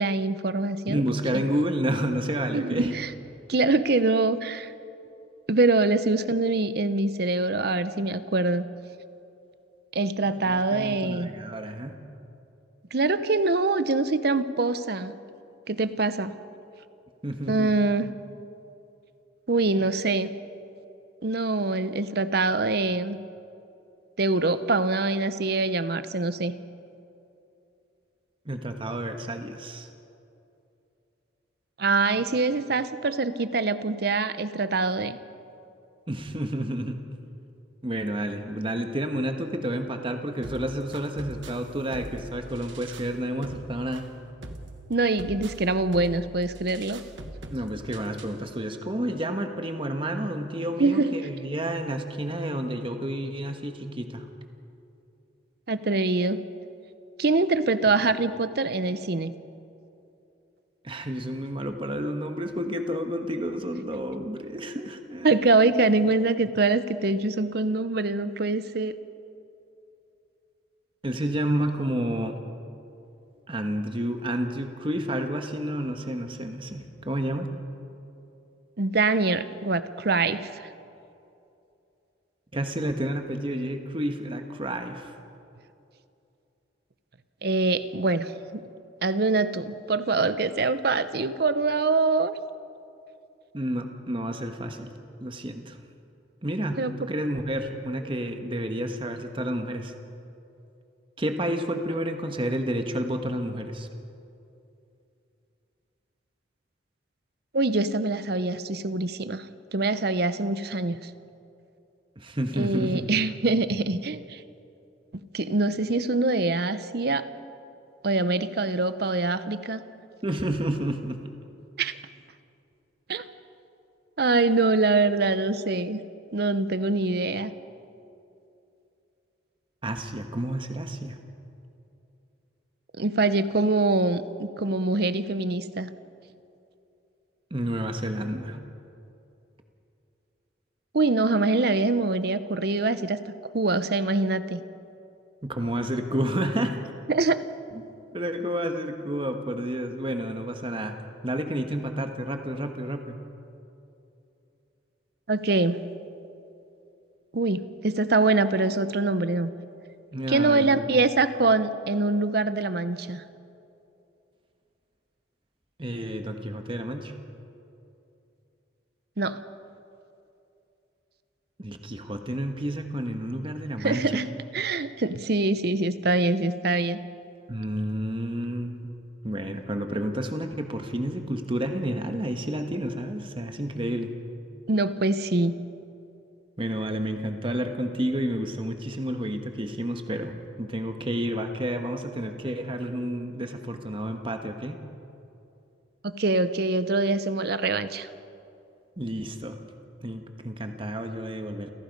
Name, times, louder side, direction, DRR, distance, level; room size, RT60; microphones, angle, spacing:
voice 1, 0.0-1.0 1.3-1.4 2.5-3.1 3.5-4.7 5.5-8.7 9.9-11.3 12.9-15.1 15.7-16.3 17.5-18.1 19.5-20.3 21.2-23.2 24.2-26.5 31.8-35.2 44.9-47.0 50.8-51.1 55.7-56.4 57.2-59.3 65.2-68.9 78.8-80.5 87.4-88.6 89.0-92.3 96.8-96.9 107.5-109.5 109.7-111.0 112.6-114.4 115.3-117.3 118.0-119.8 121.8-121.9 123.1-123.2 124.2-126.0 126.3-127.5 133.0-135.9 140.9-143.2 143.5-144.6 147.1-147.4 155.3-155.8 157.3-159.5 160.3-163.2 169.2-169.4 173.8-174.3 174.5-177.0 184.7-185.5 196.0-198.1, right 3 dB, 55° right, 13 dB, 0.8 m, -24 dB
voice 2, 0.9-3.0 10.4-12.0 17.2-17.7 28.4-29.9 36.1-37.0 37.8-44.1 47.5-54.3 60.8-65.5 71.0-72.4 73.5-77.5 82.5-85.1 93.5-95.8 96.4-99.9 101.2-103.9 112.2-113.2 120.2-121.2 129.8-131.2 137.5-138.6 145.4-146.8 147.7-147.8 148.1-151.0 151.2-153.2 160.1-161.1 165.8-167.1 171.6-174.2 177.5-178.9 179.2-184.1 186.6-194.8 199.0-199.6 200.0-201.7, right 1 dB, 25° right, 6 dB, 1.3 m, -30 dB
trap beat, 40.4-48.4, right 1 dB, 75° right, 1.4 m, -43 dB
29.0 x 17.0 x 5.3 m, 2.7 s
head